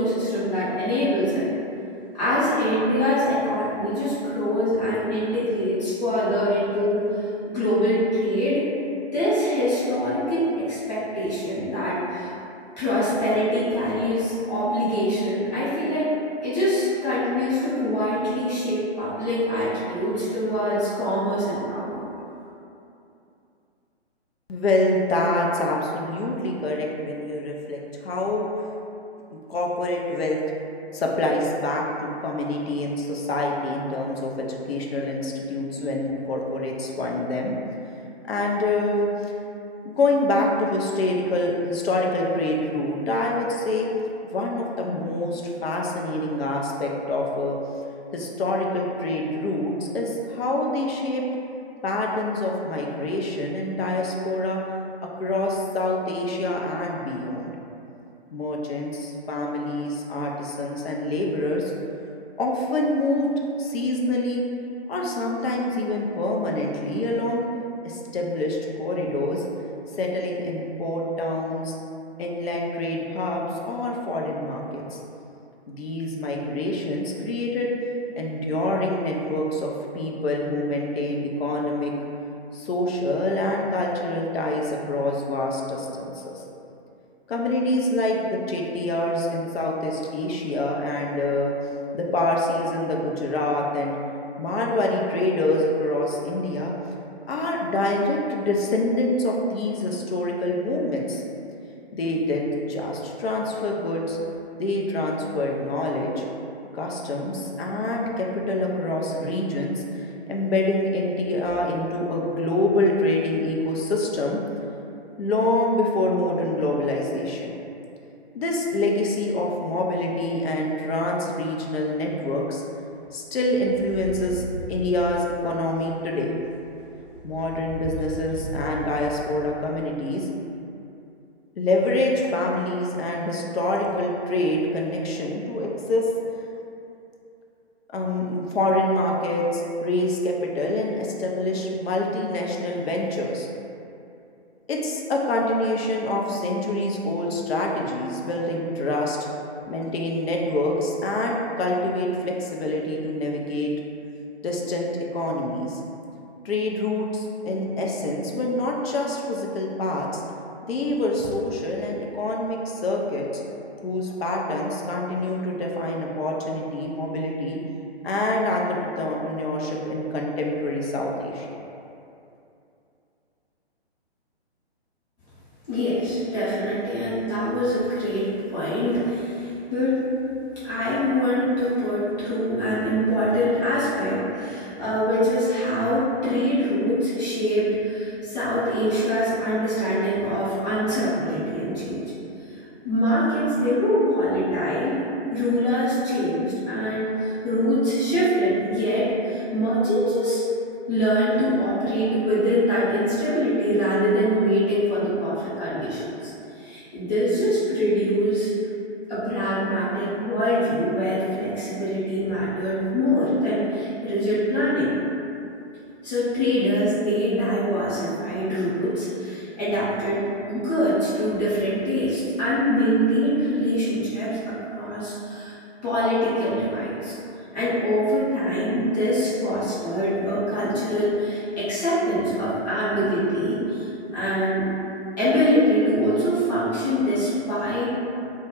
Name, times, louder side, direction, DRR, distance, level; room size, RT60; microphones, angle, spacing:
voice 1, 0.0-1.5 2.1-8.7 9.1-12.3 12.8-16.1 16.4-22.0 175.7-180.1 180.6-192.1 192.5-192.6 192.8-195.0 195.3-200.4 200.9-206.3 206.6-208.5 209.1-214.9 216.0-227.1 227.5-234.7 235.2-237.9, equal, 40° left, -12 dB, 0.8 m, -24 dB
voice 2, 24.5-28.5 29.3-30.4 30.9-37.6 38.3-39.3 39.8-43.9 44.3-47.6 48.1-51.3 51.8-54.7 55.0-57.5 58.3-61.7 62.4-63.3 63.6-64.4 64.9-67.4 67.8-69.5 70.0-71.7 72.2-75.0 75.7-77.7 78.2-81.9 82.5-86.4 87.3-91.6 91.9-94.0 94.4-96.8 97.3-101.2 101.9-104.2 104.6-106.2 106.7-114.4 115.2-117.5 118.3-122.6 123.1-124.4 124.7-126.4 127.2-130.3 131.6-136.1 137.9-143.5 144.7-149.2 149.7-153.7 154.4-155.8 156.4-160.2 160.6-163.4 163.8-167.6 168.0-171.6, left 1 dB, 65° left, -1 dB, 0.5 m, -26 dB
sound 1, 122.9-129.8, right 1 dB, 35° right, 0.6 m, -37 dB
2.2 x 2.0 x 2.9 m, 2.7 s
figure-of-eight pair, 130°, 33 cm